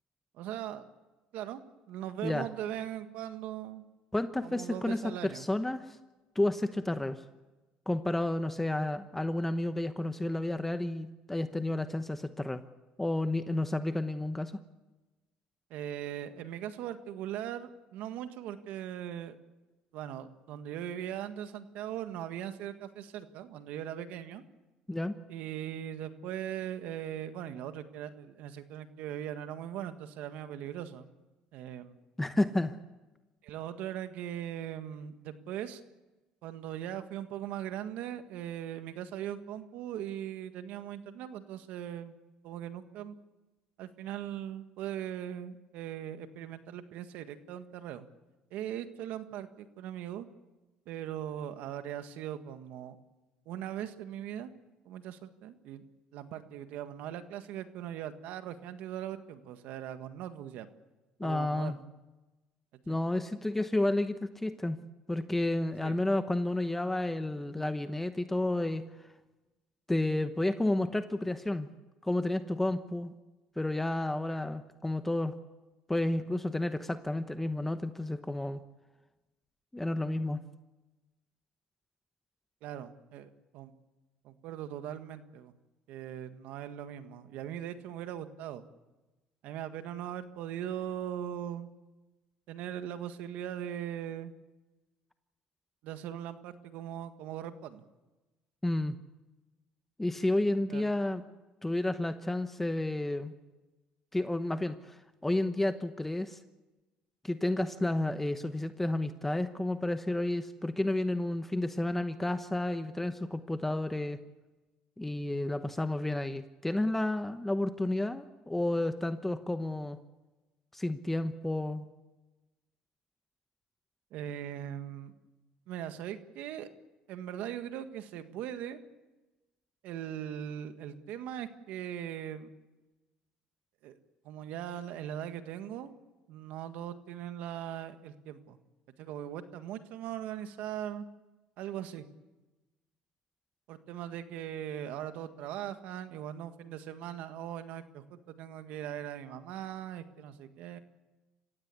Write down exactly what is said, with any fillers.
O sea, claro, nos vemos de Ya. vez en cuando, ¿Cuántas como veces dos con veces esas al año. personas tú has hecho tarreos? Comparado, no sé, a, a algún amigo que hayas conocido en la vida real y hayas tenido la chance de hacer tarreo. ¿O ni- no se aplica en ningún caso? Eh, en mi caso particular, no mucho porque, bueno, donde yo vivía antes en Santiago no había cibercafés cerca cuando yo era pequeño. ¿Ya? Y después, eh, bueno, y la otra es que era- en el sector en el que yo vivía no era muy bueno, entonces era medio peligroso. Eh, y lo otro era que mm, después, cuando ya fui un poco más grande, eh, en mi casa había un compu y teníamos internet, pues entonces como que nunca al final pude eh, experimentar la experiencia directa de un terreo. He hecho LAN party con amigos, pero habría sido como una vez en mi vida, con mucha suerte, y LAN party, digamos, no de la clásica que uno lleva el tarro gigante y toda la cuestión, pues, o sea, era con notebooks ya, algo más moderno, Ah, ¿cachai? no, siento que eso igual le quita el chiste. Porque al Sí, menos cuando uno llevaba el gabinete y todo, eh, te podías como mostrar tu creación, cómo tenías tu compu, pero ya ahora, como todos, puedes incluso tener exactamente el mismo note, entonces como ya no es lo mismo. claro, eh, con- concuerdo totalmente, po, que no es lo mismo. Y a mí, de hecho, me hubiera gustado. A mí me da pena no haber podido tener la posibilidad de, de hacer un LAN party como, como corresponde. Mm. Y si hoy en Pero, día tuvieras la chance de, que- o más bien, hoy en día tú crees que tengas las eh, suficientes amistades como para decir, oye, ¿por qué no vienen un fin de semana a mi casa y me traen sus computadores y eh, la pasamos bien ahí? ¿Tienes la, la oportunidad o están todos como sin tiempo? em, mira, ¿sabéis qué? En verdad yo creo que se puede. El, el tema es que, eh, como ya la- en la edad que tengo, no todos tienen la, el tiempo. ¿Cachai? Como que cuesta mucho más organizar algo así. Por temas de que ahora todos trabajan y cuando un fin de semana, hoy no es que justo tengo que ir a ver a mi mamá, es que no sé qué.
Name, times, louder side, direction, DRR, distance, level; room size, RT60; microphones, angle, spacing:
voice 1, 0.3-0.8 1.3-3.8 4.4-5.4 15.7-19.4 19.9-24.4 25.3-31.1 31.5-32.0 33.4-35.8 36.4-42.1 42.4-43.1 43.8-48.1 48.5-50.3 50.8-52.9 53.4-54.5 54.8-55.8 56.1-60.7 61.2-61.7 62.9-63.0 65.8-65.9 82.6-83.7 84.2-85.5 85.9-88.6 89.4-91.7 92.5-94.3 95.8-97.8 100.7-100.9 124.1-125.1 125.7-126.7 127.1-128.8 129.8-132.5 133.8-134.0 134.2-135.9 136.3-138.6 139.0-141.0 141.6-142.1 143.7-150.8, right 10 dB, 75° right, 9 dB, 1.7 m, -40 dB
voice 2, 4.1-6.0 6.3-7.2 7.9-12.6 13.0-14.5 24.9-25.2 32.2-32.8 61.2-61.8 62.9-64.8 65.1-68.8 69.9-71.7 72.0-73.1 73.6-75.3 75.9-78.6 79.7-80.4 98.6-99.0 100.0-101.2 101.6-103.3 104.1-105.0 105.2-106.4 107.2-114.2 115.0-120.0 120.7-121.9, left 1 dB, 10° left, 10 dB, 1.0 m, -31 dB
27.0 x 16.0 x 8.5 m, 1.1 s
cardioid pair, 100°, 3 cm